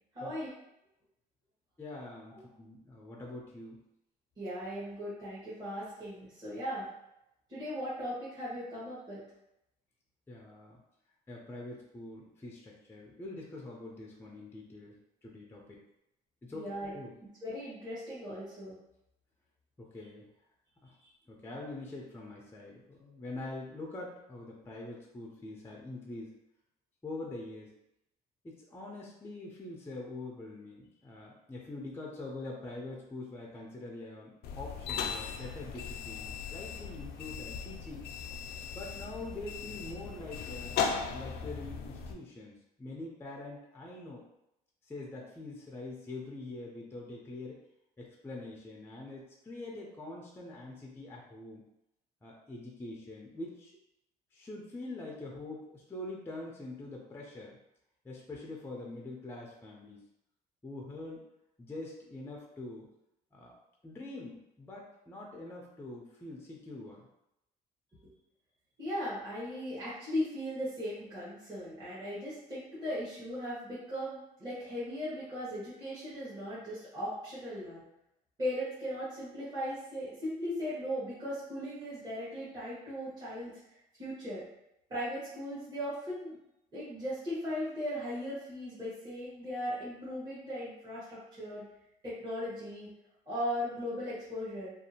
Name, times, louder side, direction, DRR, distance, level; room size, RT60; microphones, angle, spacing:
voice 1, 0.1-0.5 2.3-2.4 4.4-6.9 7.5-9.2 16.5-16.9 17.4-18.7 68.8-77.8 78.4-83.5 84.0-84.5 84.9-86.3 86.7-91.6 92.0-92.9 93.3-94.7, equal, 25° right, -10 dB, 1.1 m, -38 dB
voice 2, 1.8-3.8 10.3-10.8 11.3-15.0 15.2-15.6 16.4-17.2 19.8-20.3 20.8-20.9 21.3-26.4 27.0-27.7 28.4-38.0 38.7-40.8 41.1-42.5 42.8-44.3 44.8-47.6 48.0-51.6 52.2-53.7 54.3-57.6 58.0-60.0 60.6-61.2 61.6-62.9 63.3-63.5 63.8-67.1, left 2 dB, 15° left, -2 dB, 0.5 m, -44 dB
sound 1, 34.4-42.1, left 6 dB, 70° left, 0.4 m, -38 dB
2.6 x 2.4 x 2.7 m, 0.84 s
cardioid pair, 110°, 17 cm